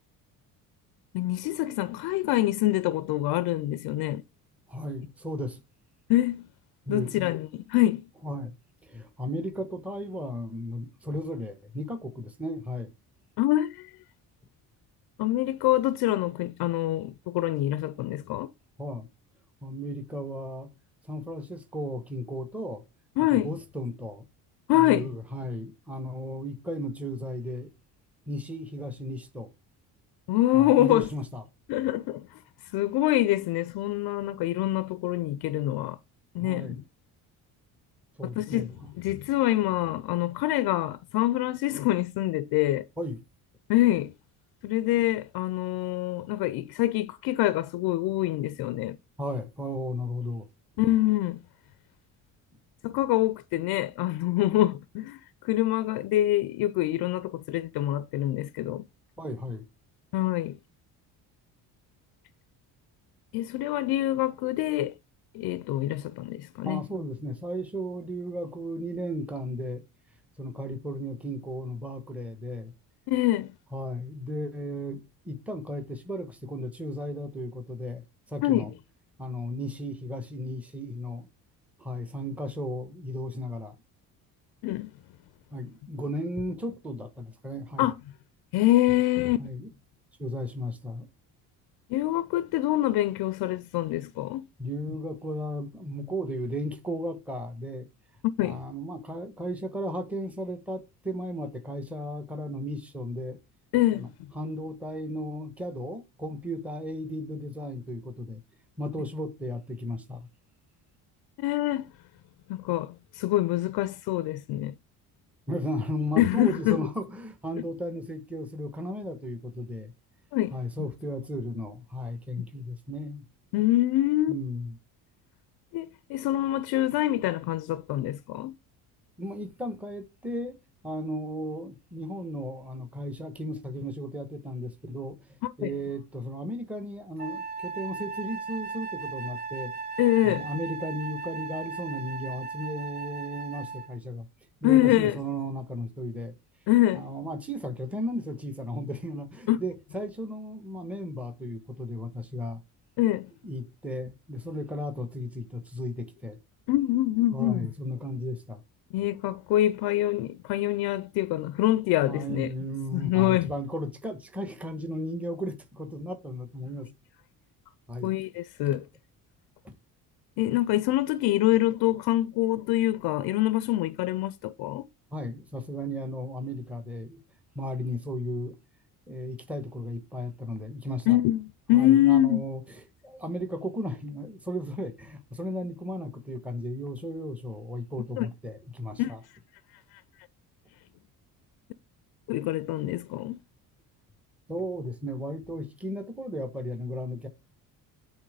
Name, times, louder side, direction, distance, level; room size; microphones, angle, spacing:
voice 1, 1.1-4.2 6.1-6.5 6.9-8.1 13.4-13.9 15.2-18.5 23.2-23.5 24.7-25.1 30.3-31.1 31.7-32.4 32.7-36.0 36.3-36.8 38.4-38.7 39.0-42.9 43.7-44.1 44.6-49.0 50.8-51.4 52.8-58.8 60.1-60.6 63.3-64.9 65.3-66.8 73.1-73.5 78.4-78.6 84.6-84.9 87.8-87.9 88.5-89.4 91.9-94.4 98.2-98.6 103.7-104.1 111.4-111.9 112.5-114.7 116.2-116.9 120.3-120.6 123.5-124.4 125.7-128.5 135.4-135.7 140.0-140.5 144.6-145.2 146.7-147.1 149.5-149.6 153.0-153.3 156.7-157.7 158.9-162.5 162.9-163.5 168.0-168.9 170.4-174.9 181.1-182.4 188.2-188.3 189.0-189.1 189.9-190.0 192.3-193.4, left 15 dB, 75° left, 0.6 m, -25 dB
voice 2, 4.7-5.6 6.9-7.1 8.2-8.5 8.8-12.9 18.8-19.1 19.6-20.7 21.0-22.8 23.3-24.3 24.7-27.7 28.3-29.5 30.5-31.4 36.4-36.8 38.2-38.9 43.0-43.2 49.2-50.5 59.2-59.7 66.6-69.8 70.4-72.7 73.7-78.0 78.3-78.7 79.2-81.3 81.8-83.8 85.5-87.9 89.4-89.7 90.2-91.1 94.6-97.9 98.4-103.4 103.9-104.1 104.3-108.4 108.8-110.3 115.5-119.9 120.5-123.2 124.3-124.8 129.2-130.6 130.8-139.7 140.2-144.3 144.6-146.3 146.9-152.6 153.4-156.4 157.3-158.6 162.1-166.9 167.9-168.1 169.6-169.7 175.1-177.2 177.5-178.6 179.1-181.2 181.7-189.2 194.5-197.3, equal, 5° right, 1.1 m, -35 dB
Wind instrument woodwind instrument, 137.2-144.0, right 5 dB, 25° right, 0.5 m, -36 dB
8.6 x 3.2 x 4.9 m
cardioid pair, 95°, 39 cm